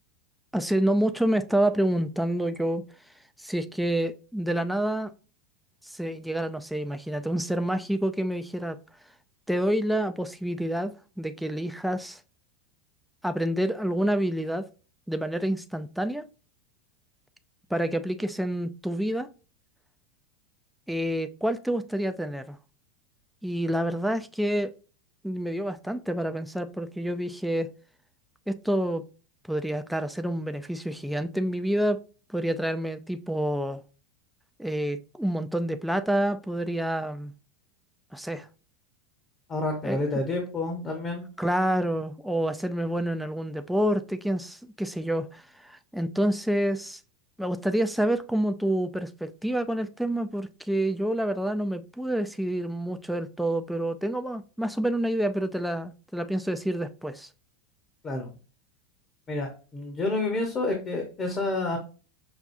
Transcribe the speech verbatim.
Hace no mucho me estaba preguntando yo si es que de la nada se llegara, no sé, imagínate, un ser mágico que me dijera, te doy la posibilidad de que elijas aprender alguna habilidad de manera instantánea para que apliques en tu vida, eh, ¿cuál te gustaría tener? Y la verdad es que me dio bastante para pensar porque yo dije, esto podría, claro, ser un beneficio gigante en mi vida, podría traerme tipo eh, un montón de plata, podría, no sé, Ahorrar eh, caleta de tiempo también. claro, o hacerme bueno en algún deporte, quién, s- qué sé yo. Entonces, me gustaría saber cómo tu perspectiva con el tema, porque yo la verdad no me pude decidir mucho del todo, pero tengo ma- más o menos una idea, pero te la, te la pienso decir después. Claro. Mira, yo lo que pienso es que esa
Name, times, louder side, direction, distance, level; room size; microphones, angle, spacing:
voice 1, 0.5-2.8 3.4-5.1 5.9-8.8 9.5-12.2 13.2-14.7 15.1-16.3 17.7-19.3 20.9-22.6 23.4-24.7 25.2-27.7 28.5-29.0 29.5-32.0 32.3-33.8 34.6-37.3 38.1-38.5 39.8-40.0 41.4-47.0 47.4-57.3, right 1 dB, ahead, 0.4 m, -28 dB
voice 2, 39.5-41.2 58.0-58.3 59.3-61.8, left 2 dB, 25° left, 1.0 m, -29 dB
6.0 x 2.3 x 2.6 m
supercardioid pair, 140°, 0 cm